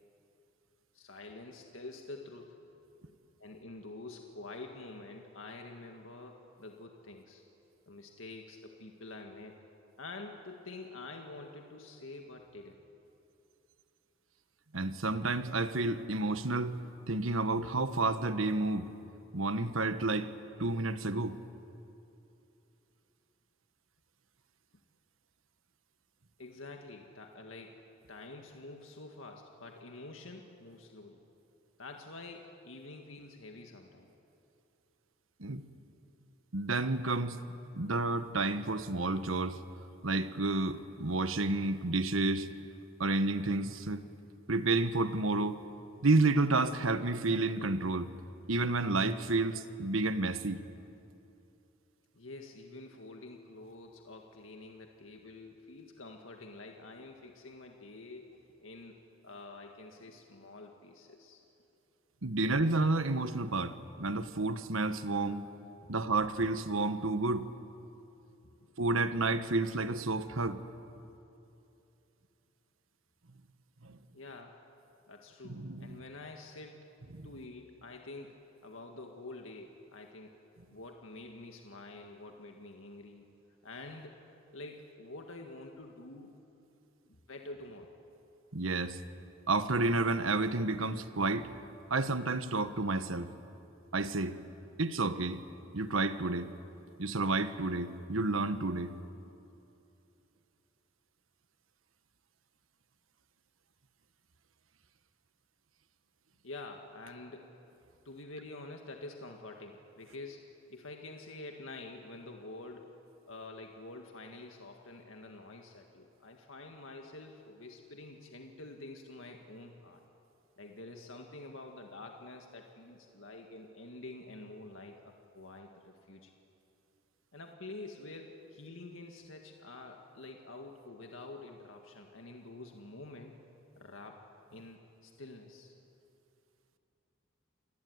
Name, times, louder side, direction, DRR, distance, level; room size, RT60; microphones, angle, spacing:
voice 1, 0.9-2.6 3.4-7.4 7.9-9.6 10.0-12.9 26.4-27.8 28.1-31.2 31.8-34.1 52.1-59.0 59.2-61.4 68.6-68.8 71.0-71.1 74.1-74.6 75.1-76.9 77.2-80.3 80.7-83.3 83.6-84.2 84.5-86.4 87.0-87.9 106.4-107.6 108.1-112.9 113.3-120.0 120.6-126.3 127.3-133.4 133.8-134.2 134.5-135.7, left 2 dB, 85° left, 3 dB, 1.9 m, -48 dB
voice 2, 14.7-16.8 17.1-18.9 19.3-20.3 20.6-21.4 35.4-35.6 36.5-37.4 37.7-39.6 40.0-42.5 43.0-44.0 44.5-45.6 46.0-48.1 48.5-50.6 62.2-65.4 65.9-67.5 68.8-70.6 73.8-73.9 75.4-76.0 77.1-77.3 88.5-89.0 89.5-91.5 91.9-93.3 93.9-94.4 94.8-95.4 95.7-96.5 97.0-98.9, right 2 dB, 90° right, 11 dB, 1.4 m, -30 dB
28.0 x 20.0 x 9.6 m, 2.8 s
head